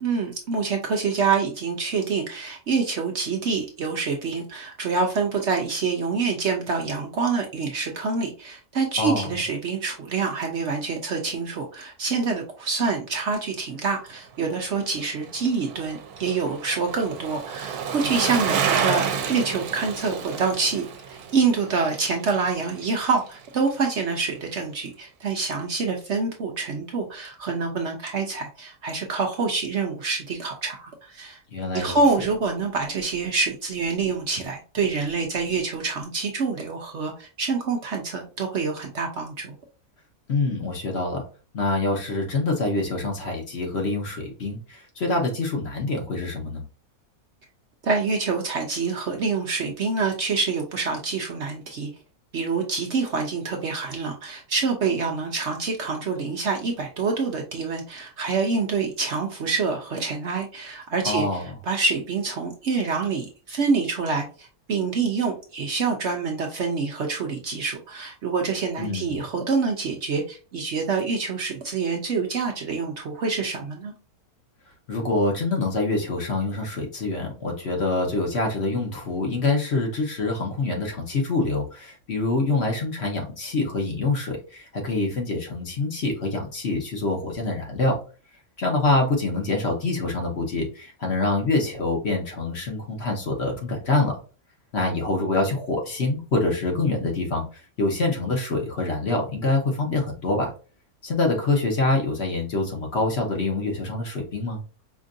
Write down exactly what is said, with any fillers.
嗯，目前科学家已经确定，月球极地有水冰，主要分布在一些永远见不到阳光的陨石坑里，但具体的哦，水冰储量还没完全测清楚。现在的估算差距挺大，有的说几十亿亿吨，也有说更多。过去像美国的月球勘测轨道器、印度的钱德拉扬一号都发现了水的证据，但详细的分布程度和能不能开采，还是靠后续任务实地考察。原以来如此。后如果能把这些水资源利用起来，对人类在月球长期驻留和深空探测都会有很大帮助。嗯，我学到了。那要是真的在月球上采集和利用水冰，最大的技术难点会是什么呢？在月球采集和利用水冰呢，确实有不少技术难题，比如极地环境特别寒冷，设备要能长期扛住零下一百多度的低温，还要应对强辐射和尘埃，而且哦，把水冰从月壤里分离出来。并利用也需要专门的分离和处理技术。如果这些难题以嗯。后都能解决，你觉得月球水资源最有价值的用途会是什么呢？如果真的能在月球上用上水资源，我觉得最有价值的用途应该是支持航空员的长期驻留，比如用来生产氧气和饮用水，还可以分解成氢气和氧气去做火箭的燃料。这样的话，不仅能减少地球上的补给，还能让月球变成深空探索的中转站了。那以后如果要去火星或者是更远的地方，有现成的水和燃料，应该会方便很多吧？现在的科学家有在研究怎么高效的利用月球上的水冰吗？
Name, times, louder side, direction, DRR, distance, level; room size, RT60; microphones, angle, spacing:
voice 1, 0.0-31.4 31.7-39.5 47.8-51.9 52.3-73.9, right 4 dB, 60° right, 2 dB, 0.8 m, -26 dB
voice 2, 9.0-9.3 31.5-32.0 40.3-41.2 41.5-46.6 61.0-61.5 68.8-69.2 74.9-88.0 88.6-94.2 94.7-100.5 101.0-104.6, left 2 dB, 50° left, 1 dB, 1.2 m, -25 dB
Bicycle, 14.7-23.1 23.4-23.5, right 7 dB, 80° right, 1.2 m, -30 dB
5.1 x 2.5 x 2.5 m, 0.36 s
omnidirectional pair, 1.6 m